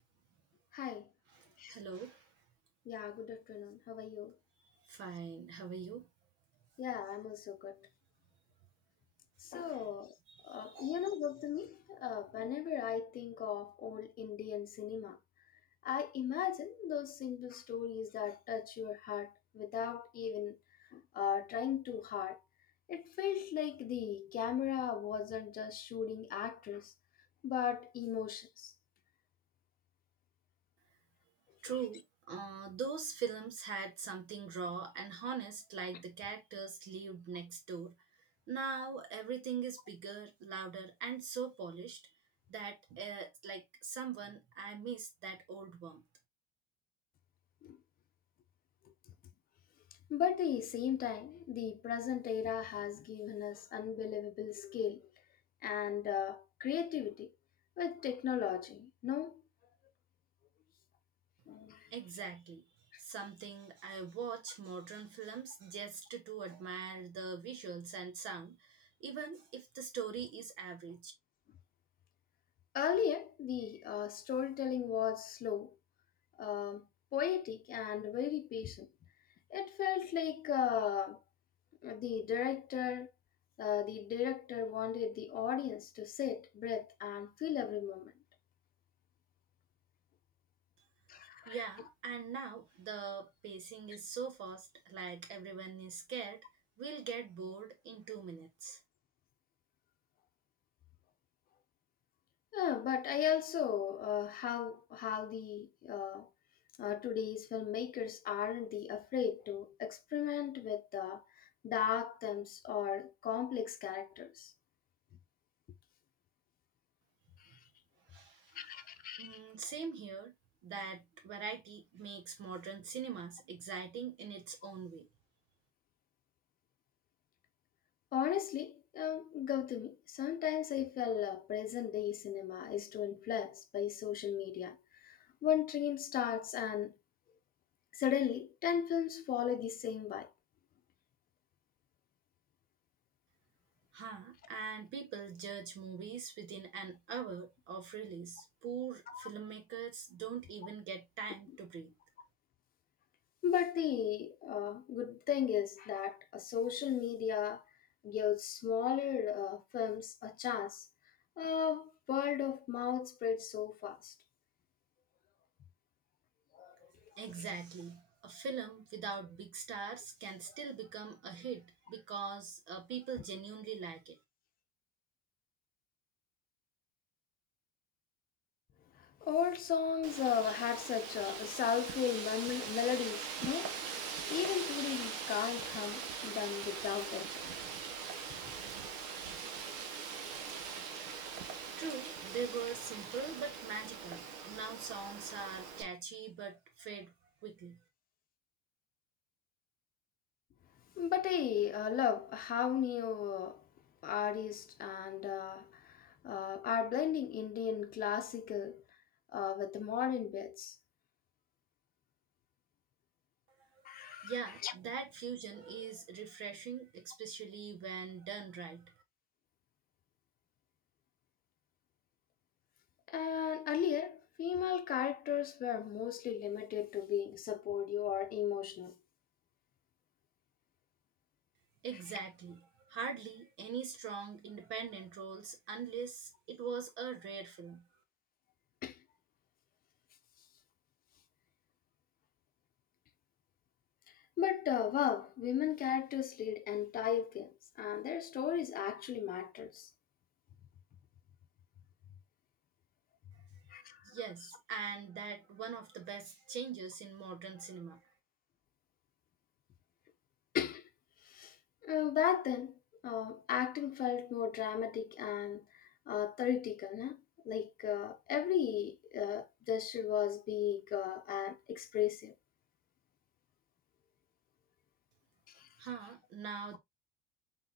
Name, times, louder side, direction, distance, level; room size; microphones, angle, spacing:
voice 1, 0.7-1.1 1.6-1.8 2.9-4.3 6.8-7.8 9.4-10.1 10.4-15.2 15.8-20.6 20.9-22.4 22.9-26.9 27.4-28.7 47.6-47.8 50.1-55.0 55.6-57.3 57.8-59.4 61.5-61.9 72.7-75.7 76.4-76.9 77.1-78.9 79.5-81.2 81.8-83.1 83.6-88.1 91.1-91.6 102.5-106.3 106.8-111.2 111.6-114.5 118.5-119.4 128.1-134.8 135.0-136.9 137.9-140.3 149.1-149.3 153.4-157.6 158.0-160.8 161.4-164.1 166.5-166.7 179.2-187.4 201.0-203.6 204.0-208.8 209.3-210.8 213.8-214.3 214.6-214.7 223.1-229.0 238.8-238.9 244.4-249.9 253.7-254.0 260.5-260.8 261.3-261.5 261.8-262.8 263.0-265.7 266.1-267.2 267.4-272.3 275.6-275.7, left 9 dB, 45° left, 0.8 m, -36 dB
voice 2, 1.3-2.3 4.9-6.1 9.7-9.9 10.3-11.1 31.6-37.9 38.5-42.0 42.5-46.0 61.9-62.6 63.0-71.1 91.1-96.4 96.8-98.8 118.1-118.7 119.2-120.3 120.6-125.1 143.9-151.9 166.7-166.9 167.2-174.2 191.8-197.1 197.4-197.8 213.9-218.9 231.8-237.8 253.7-258.0 275.8-276.8, right 6 dB, 65° right, 1.6 m, -43 dB
Wind, 180.0-195.8, right 6 dB, 85° right, 1.1 m, -42 dB
4.0 x 3.9 x 2.9 m
supercardioid pair, 95°, 21 cm